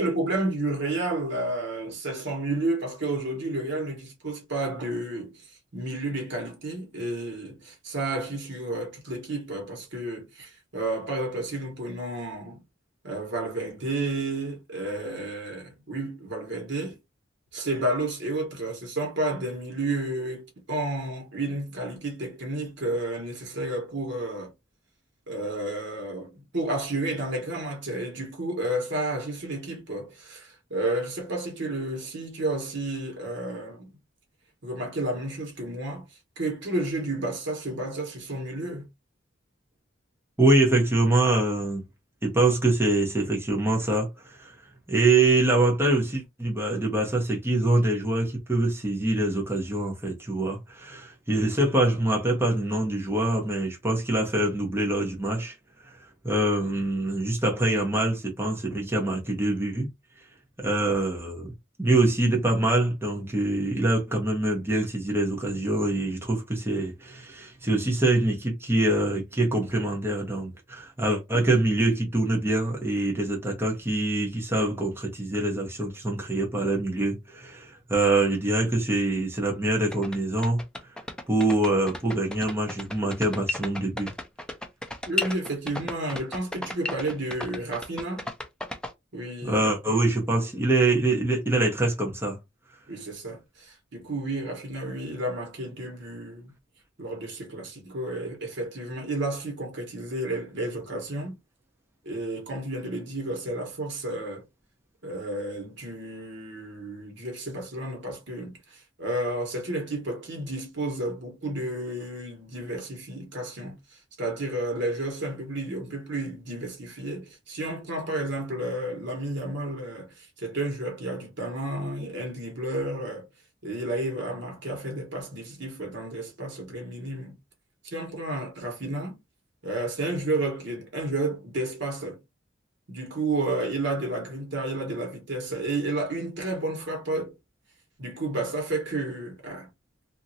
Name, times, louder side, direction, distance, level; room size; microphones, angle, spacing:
voice 1, 0.0-5.4 5.7-12.6 13.0-17.0 17.5-24.5 25.3-33.9 34.6-36.1 36.4-38.9 85.1-88.3 89.1-90.0 92.9-96.5 97.0-101.3 102.0-104.4 105.0-113.8 114.2-123.2 123.6-127.4 127.9-129.2 129.6-132.2 132.9-137.3 138.0-139.7, right 2 dB, 65° right, 1.3 m, -31 dB
voice 2, 40.4-41.8 42.2-44.1 44.4-44.5 44.9-55.5 56.2-59.9 60.6-61.5 61.8-80.6 81.3-84.1 89.4-92.4, right 2 dB, 10° right, 0.9 m, -24 dB
sound 1, 79.6-79.7 79.9-88.9, left 1 dB, 5° left, 0.4 m, -33 dB
2.9 x 2.7 x 2.7 m
head